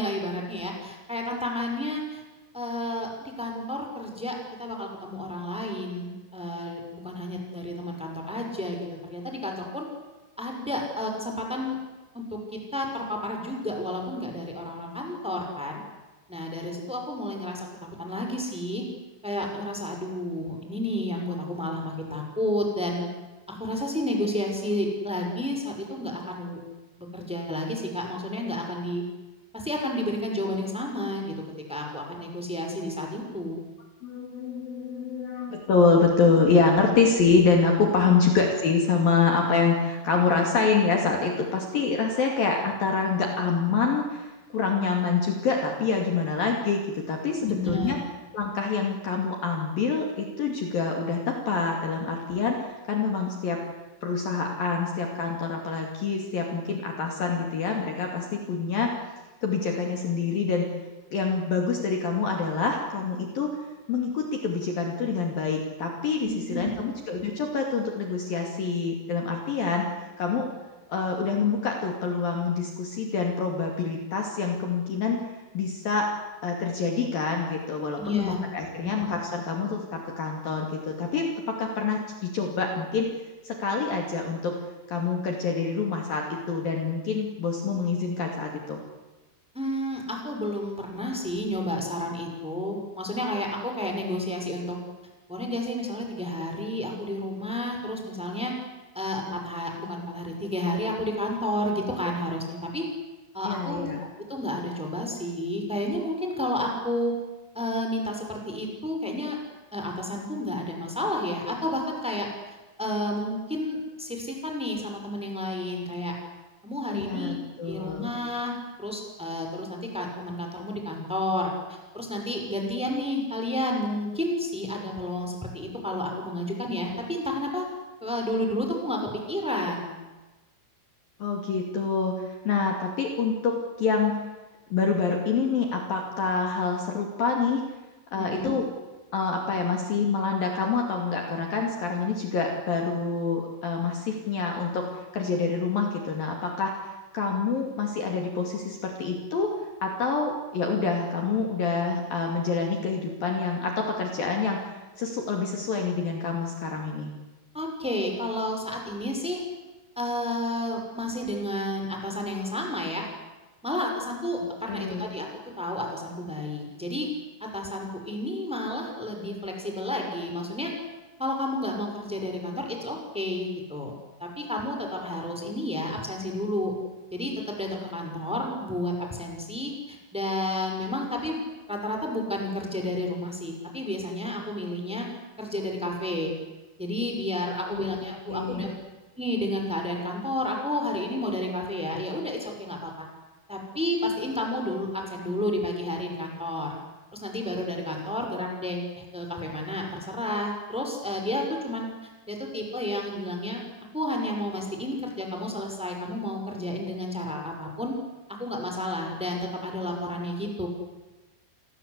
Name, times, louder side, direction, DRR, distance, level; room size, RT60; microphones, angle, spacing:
voice 1, 0.0-2.2 2.5-8.8 9.1-9.9 10.4-11.8 12.1-15.8 16.3-18.8 19.2-23.1 23.5-26.6 27.1-29.0 29.5-31.3 31.7-33.6 47.4-48.0 66.2-66.8 78.0-78.4 78.8-78.9 89.5-94.8 95.3-98.5 98.9-102.8 103.3-107.1 107.5-109.4 109.7-116.1 116.6-117.4 117.6-127.7 128.0-129.0 129.3-129.9 138.1-138.5 157.5-159.4 160.0-163.1 163.6-165.3 165.6-167.1 167.4-170.7 171.2-173.9 174.2-176.7 177.1-181.4 181.7-185.1 185.4-186.3 186.8-188.7 189.2-193.1 193.5-196.8 197.1-201.9 202.3-203.6 203.9-208.0 208.3-210.7, left 1 dB, ahead, 2 dB, 5.5 m, -31 dB
voice 2, 34.0-48.0 48.3-53.6 54.0-58.9 59.4-60.7 61.1-63.5 63.9-70.5 70.9-75.2 75.5-76.1 76.4-83.1 83.4-84.5 84.9-88.8 103.4-104.0 116.9-118.1 131.2-134.2 134.7-137.6 138.1-138.6 139.1-149.5 149.8-154.6 155.0-157.1 164.7-165.1 187.7-188.7, left 5 dB, 55° left, 2 dB, 4.0 m, -26 dB
29.0 x 22.5 x 8.3 m, 1.2 s
omnidirectional pair, 5.5 m